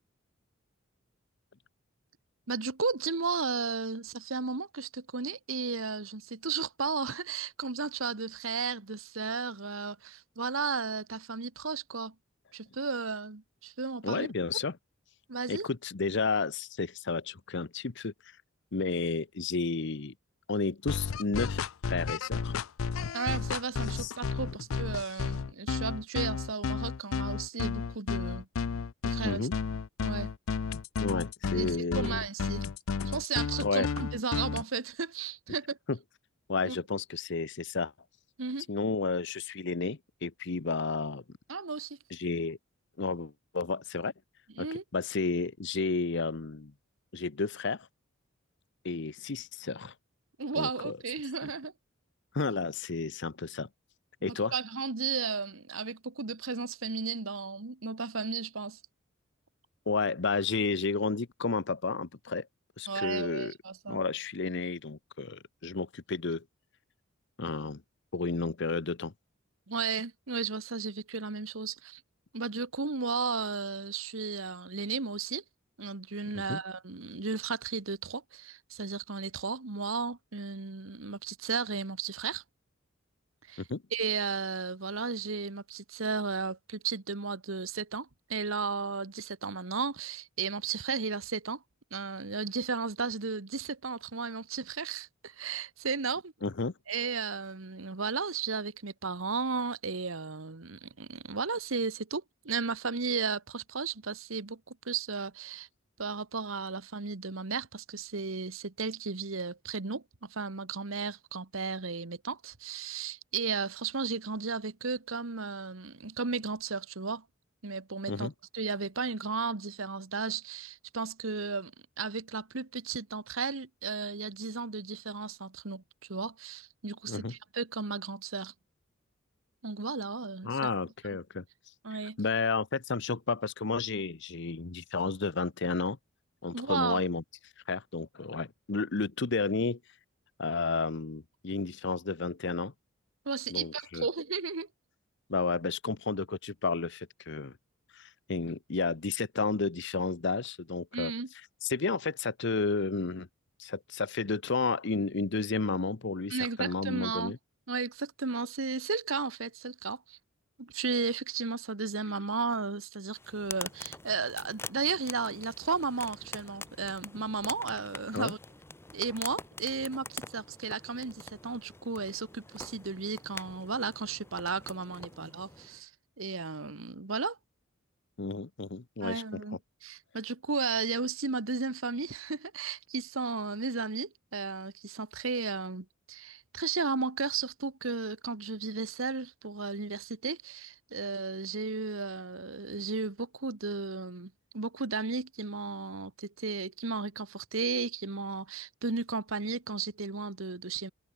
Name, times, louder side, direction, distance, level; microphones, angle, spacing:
voice 1, 2.5-12.1 12.5-14.3 15.3-15.7 23.1-28.5 29.0-29.5 30.0-30.3 31.5-32.7 33.0-35.8 36.6-36.8 38.4-38.6 41.5-42.0 44.6-44.8 50.4-51.7 54.2-58.8 62.9-64.0 69.7-72.0 72.3-75.4 75.8-82.4 83.5-83.6 83.9-91.6 91.9-96.3 96.9-105.7 106.0-117.2 117.6-125.8 126.1-128.5 129.6-130.7 131.8-132.2 136.5-137.0 143.2-144.7 150.9-151.3 156.3-157.3 157.7-160.2 160.6-168.4 168.9-175.9 176.2-177.4 179.0-200.9, right 4 dB, 75° right, 1.3 m, -34 dB
voice 2, 14.0-14.7 15.5-18.1 18.7-20.1 20.5-22.5 24.0-24.1 29.2-29.5 31.0-32.2 33.6-33.9 35.9-36.0 36.5-37.9 38.7-41.2 42.1-42.6 43.0-44.1 44.6-44.7 44.9-46.7 47.1-47.9 48.8-49.9 50.5-51.0 52.3-53.7 54.2-54.5 59.9-62.5 62.8-63.5 63.9-66.4 67.4-67.8 68.1-69.1 76.5-76.6 83.7-83.8 96.4-96.7 118.1-118.3 127.1-127.3 130.4-131.4 132.2-136.0 136.4-137.2 137.7-139.8 140.4-142.7 143.5-144.0 145.3-147.5 148.0-151.1 151.6-153.3 153.6-157.4 168.1-168.3 178.2-179.2, left 4 dB, 60° left, 0.8 m, -31 dB
sound 1, 20.9-34.6, left 5 dB, 85° left, 0.5 m, -32 dB
sound 2, 163.1-175.8, left 3 dB, 10° left, 1.6 m, -45 dB
head